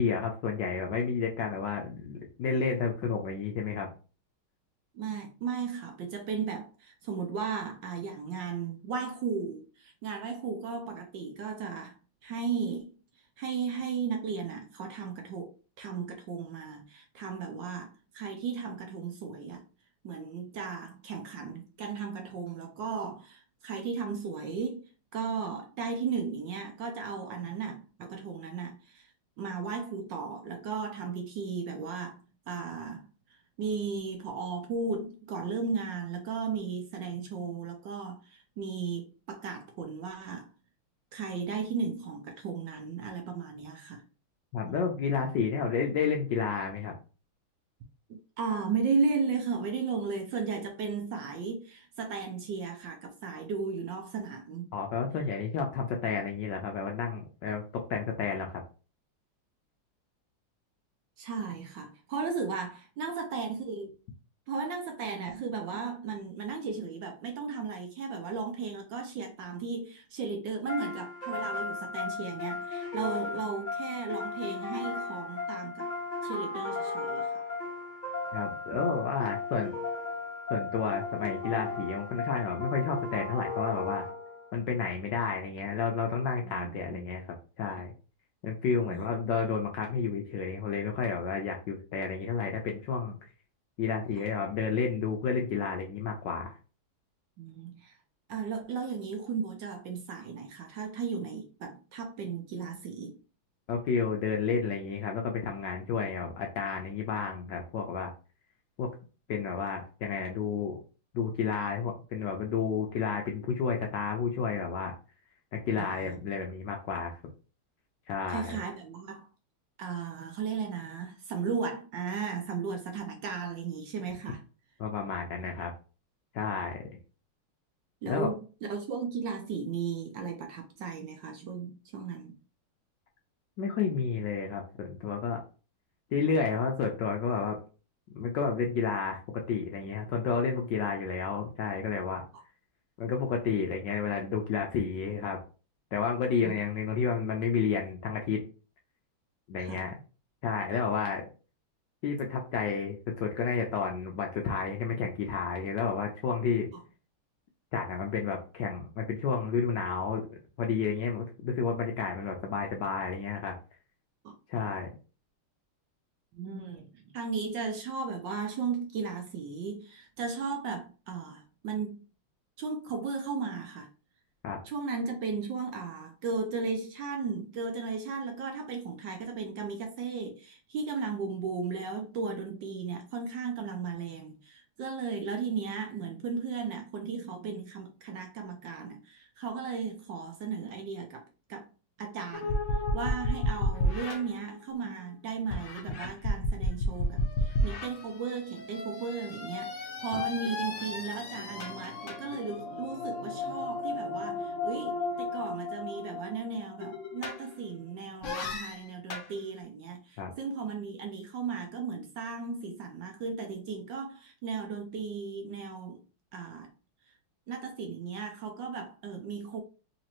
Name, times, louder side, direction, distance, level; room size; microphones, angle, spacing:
voice 1, 0.0-3.9 44.5-47.0 54.7-58.6 78.3-79.8 80.5-84.1 84.5-87.2 87.6-87.9 88.4-93.2 93.8-96.5 103.7-108.1 108.8-108.9 109.3-110.8 111.1-114.9 115.5-117.1 118.1-118.6 124.8-125.7 126.3-126.8 128.1-128.3 133.6-135.4 136.1-137.6 138.2-142.2 143.0-145.4 145.9-148.4 149.5-149.9 150.4-151.2 152.0-156.7 157.7-160.2 160.6-163.5 164.5-164.9 174.4-174.6 200.1-200.2 210.2-210.3, left 6 dB, 75° left, 1.1 m, -31 dB
voice 2, 4.9-11.9 12.2-12.9 13.4-19.6 20.0-29.1 29.4-32.2 32.5-33.0 33.6-40.5 41.1-44.0 44.6-44.9 48.1-54.7 61.2-63.9 64.5-75.9 76.2-77.3 78.7-79.0 86.4-87.0 88.9-89.1 94.2-94.3 97.4-98.0 98.3-103.2 115.8-116.3 118.3-119.3 119.8-124.4 128.0-132.3 146.4-146.5 149.6-149.8 164.2-164.3 166.3-172.0 172.6-173.9 174.6-191.2 191.5-191.7 192.0-192.6 192.9-216.0 216.3-216.7 217.5-219.6, right 5 dB, 70° right, 1.2 m, -35 dB
sound 1, 70.7-84.5, left 4 dB, 35° left, 0.8 m, -36 dB
sound 2, 192.3-195.0 195.5-207.8 208.2-209.3, left 1 dB, 90° left, 0.6 m, -33 dB
4.1 x 2.9 x 2.9 m
omnidirectional pair, 2.4 m